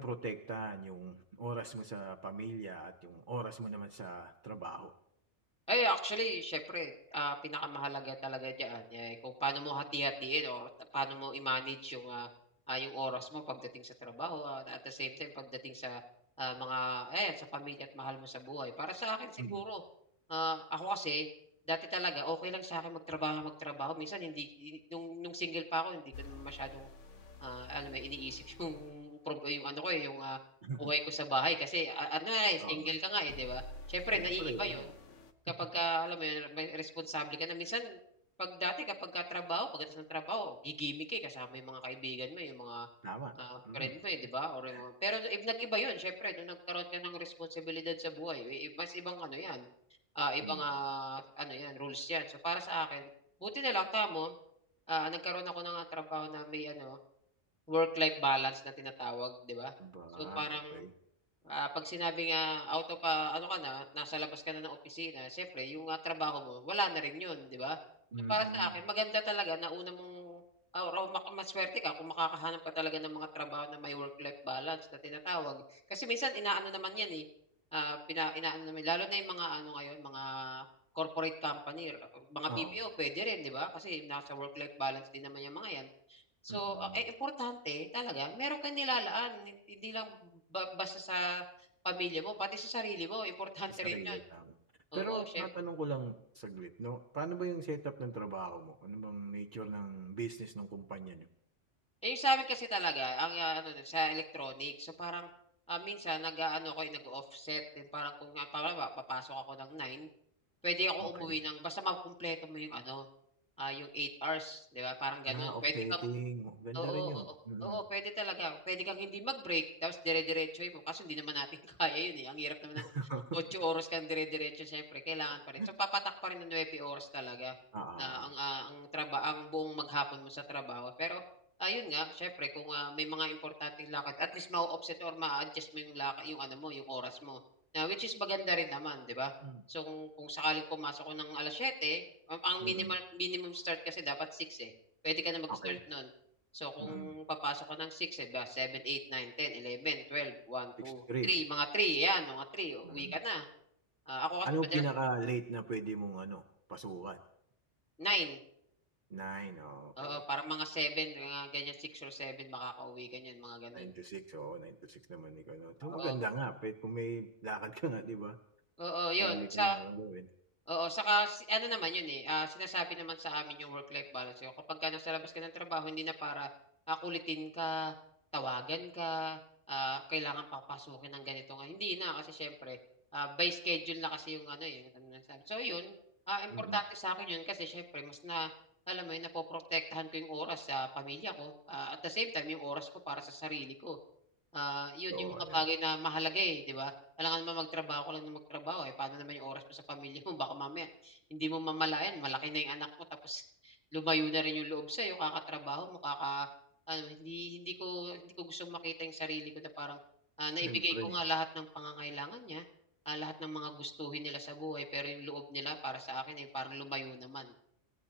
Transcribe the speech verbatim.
Protektahan yung oras mo sa pamilya at yung oras mo naman sa trabaho? Ay, actually siyempre, ah, pinakamahalaga talaga diyan, eh, kung paano mo hati-hatiin o paano mo i-manage yung, ah, ah, yung oras mo pagdating sa trabaho at at the same time pagdating sa, ah, mga ayan sa pamilya at mahal mo sa buhay. Para sa akin Mm. siguro, ah, ako kasi dati talaga okey lang sa'kin magtrabaho, magtrabaho minsan hindi i nung nung single pa ako hindi ko naman masyadong, ah, alam mo iniisip yung prob yung ano ko, eh, yung, ah, buhay ko sa bahay kasi, a ano nga, eh, Oo. single ka nga, eh, 'di ba? Siyempre Siyempre, naiiba yun kapagka alam mo yun, may responsable ka na. Minsan 'pag dati kapagka trabaho, pagkatapos ng trabaho gi-gimik ka, eh, kasama yung mga kaibigan mo, yung mga, tama, ah, mm. friend mo, eh, 'di ba? Or yung mga pero if nag-iba yun siyempre nung nagkaroon ka ng responsibilidad sa buhay, eh, mas ibang ano 'yan, ah, ibang, Mm. ah, ano 'yan, rules 'yan. So, para sa akin, buti na lang kamo, ah, nagkaroon ako ng, ah, trabaho na may ano, work-life balance na tinatawag, 'di ba? So, Aba, parang, okey. ah, 'pag sinabing, ah, out of, ah, ano ka na, nasa labas ka na ng opisina, siyempre yung, ah, trabaho mo wala na rin yun, 'di ba? So, para sa Mm. akin maganda talaga na una mong ah, raw maka masuwerte ka kung makakahanap ka talaga ng mga trabaho na may work-life balance na tinatawag. Kasi minsan inaano naman 'yan, eh, ah, pina inaano naman lalo na yung mga ano ngayon, mga corporate company, ra mga Oo. B P O puwede rin, 'di ba? Kasi nasa work-life balance din naman yang mga 'yan. So, ah, Mm. eh, importante talaga meron kang nilalaan, hin hindi lang ba basta sa pamilya mo, pati sa sarili mo Sa importante rin sarili, 'yun. tama. Oo, Pero siyempre. matanong ko lang saglit 'no, paano ba yung setup ng trabaho mo? Ano bang nature ng business nung kumpanya niyo? Eh, yung sa'min kasi talaga ang, ah, ano dun sa electronics. So, parang, ah, minsan nag-aano ako, eh, nag-o-offset din parang kung halimbawa papasok ako ng nine, puwede ako Okey. umuwi ng basta makumpleto mo yung ano, ah, yung eight hours, 'di ba, parang Ah, gano'n. Puwede kang offsetting, ganda rin oo, yun, oo, oo, mm. puwede talaga. Puwede kang hindi mag-break tapos dire-diretsuhin mo kaso hindi naman natin kaya yun, eh. Ang hirap naman ng otso oras kang dire-diretso siyempre kailangan pa rin. So, papatak pa rin ng nuwebe oras talaga Oo, na ang, oo. ah, ang traba ang buong maghapon mo sa trabaho. Pero ayun nga, siyempre kung, ah, may mga importanteng lakad at least ma-o-offset or maa-adjust mo yung laka yung ano mo, yung oras mo, na which is maganda rin naman, 'di ba? Hmm. So, kung kung sakaling pumasok ako ng alas siyete, ang ang Mm. minimal minimum start kasi dapat six, eh, puwede ka na mag-start Okey. nun. So, Mm. kung papasok ka ng six, eh, ba seven, eight, nine, ten, eleven, twelve, one, Six two, to three. three, mga three 'yan, mga three uuwi ka Mm. na. Ah, ako kasi Anong madalas pinaka-late na puwede mong ano, pasukan? nine. Nine, Oo, okey. parang mga seven, mga ganyan, six or seven makakauwi ka niyan, mga gano'n. Nine to six, oo, nine to six naman ikaw 'no. So, Oo. maganda nga puwede kung may lakad ka nga, 'di ba? Oo, yun Marami kang sa gagawin. oo, saka si ano naman yun, eh, ah, sinasabi naman sa amin yung work-life balance, yung kapagka nasa labas ka ng trabaho hindi na para, ah, kulitin ka, tawagan ka, ah, kailangan papasukin ng ganito nga, hindi na. Kasi siyempre, ah, by schedule na kasi yung ano, eh, yung ano nasabi. So yun, ah, Mm. importante sa'kin yun kasi siyempre mas na alam mo yun, napoprotektahan ko yung oras sa pamilya ko, ah, at the same time yung oras ko para sa sarili ko. Ah, yun yung Oo, mga yan. bagay na mahalaga, eh, 'di ba? Alangan naman magtrabaho ka lang ng magtrabaho, eh, paano naman yung oras mo sa pamilya mo baka mamaya hindi mo mamalayan malaki na yung anak mo tapos lumayo na rin yung loob sa'yo kakatrabaho mo, kaka-ano hindi hindi ko hindi ko gustong makita yung sarili ko na parang, ah, naibigay ko Siyempre. nga lahat ng pangangailangan niya, ah, lahat ng mga gustuhin nila sa buhay pero yung loob nila para sa akin, eh, parang lumayo naman.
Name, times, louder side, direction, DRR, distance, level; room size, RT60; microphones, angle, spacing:
voice 1, 0.0-4.9 19.4-19.6 30.6-30.9 32.6-32.8 34.1-34.9 36.1-36.2 43.0-43.3 43.6-43.9 44.7-44.9 50.4-50.7 59.8-60.9 68.1-68.7 82.5-82.8 86.5-87.0 93.7-94.5 94.9-101.3 111.0-111.4 115.2-117.8 122.7-123.2 125.6-125.7 127.7-128.3 139.4-139.6 142.6-142.9 145.5-145.8 146.8-147.1 150.8-151.3 152.8-153.2 154.4-156.4 156.7-157.2 159.1-160.2 163.7-168.4 169.2-170.3 186.5-186.8 195.1-195.6 210.6-211.2, right 3 dB, 45° right, 4 dB, 0.9 m, -40 dB
voice 2, 5.7-12.3 12.7-16.0 16.4-19.8 20.3-21.3 21.7-26.9 27.4-30.4 30.8-33.6 33.9-34.8 35.6-38.0 38.4-42.9 43.4-49.7 50.1-53.1 53.4-54.3 54.9-57.0 57.7-59.7 60.2-60.8 61.4-67.8 68.3-70.4 70.7-77.2 77.7-80.6 80.9-91.4 91.8-94.2 94.9-95.4 102.0-105.3 105.7-110.1 110.6-113.0 113.6-116.0 116.7-117.3 117.6-122.8 123.3-125.6 126.2-127.5 128.0-131.2 131.6-137.4 137.7-139.3 139.7-142.0 142.3-144.7 145.0-146.1 146.5-153.4 154.1-154.8 158.0-158.4 160.0-163.9 165.8-166.1 168.8-169.8 170.7-176.5 176.9-177.9 178.3-179.4 179.7-182.8 183.1-185.9 186.3-188.5 188.9-194.0 194.5-196.9 197.2-202.9 203.2-206.5 206.9-210.0 210.4-212.6 213.0-217.5, right 1 dB, 5° left, 3 dB, 1.7 m, -37 dB
sound 1, 26.1-29.0 33.3-35.3, left 2 dB, 80° left, 1.4 m, -49 dB
27.0 x 17.0 x 2.9 m, 0.73 s
omnidirectional pair, 1.2 m